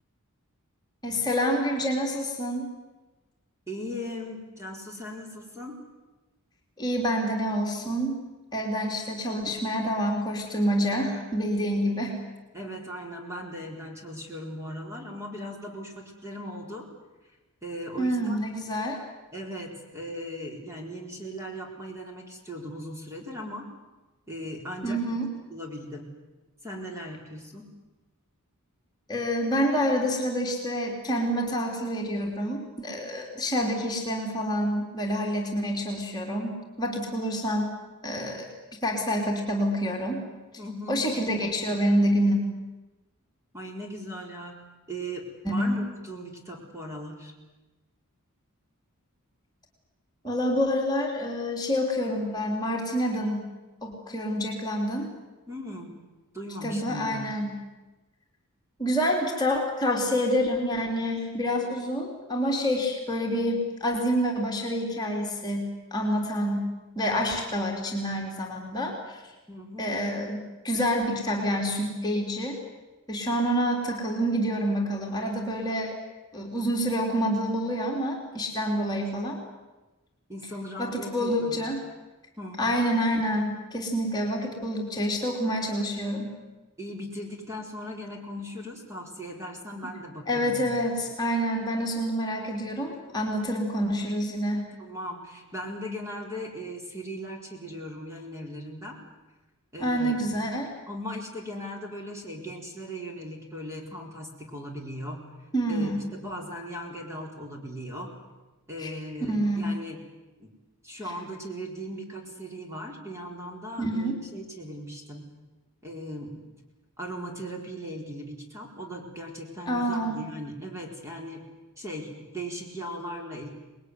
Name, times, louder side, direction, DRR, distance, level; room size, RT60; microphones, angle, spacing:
voice 1, 1.0-2.7 6.8-8.2 8.5-12.2 18.0-19.0 24.8-25.3 29.1-37.7 38.0-38.5 38.8-40.2 40.9-42.4 45.4-45.7 50.2-53.4 53.8-55.1 56.6-57.5 58.8-66.7 66.9-69.2 69.8-70.4 70.6-72.6 73.1-75.9 76.3-79.4 80.8-81.8 82.6-86.3 90.3-94.7 99.8-100.7 105.5-106.1 108.8-108.9 109.2-109.7 113.8-114.2 119.7-120.2, equal, 20° left, 0 dB, 3.4 m, -27 dB
voice 2, 3.7-5.8 12.5-16.9 17.6-18.4 19.3-23.7 24.3-25.2 25.5-26.1 26.6-27.7 40.6-41.1 43.5-47.3 55.5-56.0 56.3-57.3 69.5-70.0 80.3-81.7 82.4-82.8 86.8-90.8 94.8-99.0 99.7-100.2 100.9-105.2 105.7-108.1 108.7-110.0 110.4-110.5 110.8-115.3 115.8-116.5 117.0-121.4 121.8-123.6, equal, 15° right, 0 dB, 4.2 m, -38 dB
26.0 x 20.5 x 9.7 m, 1.1 s
head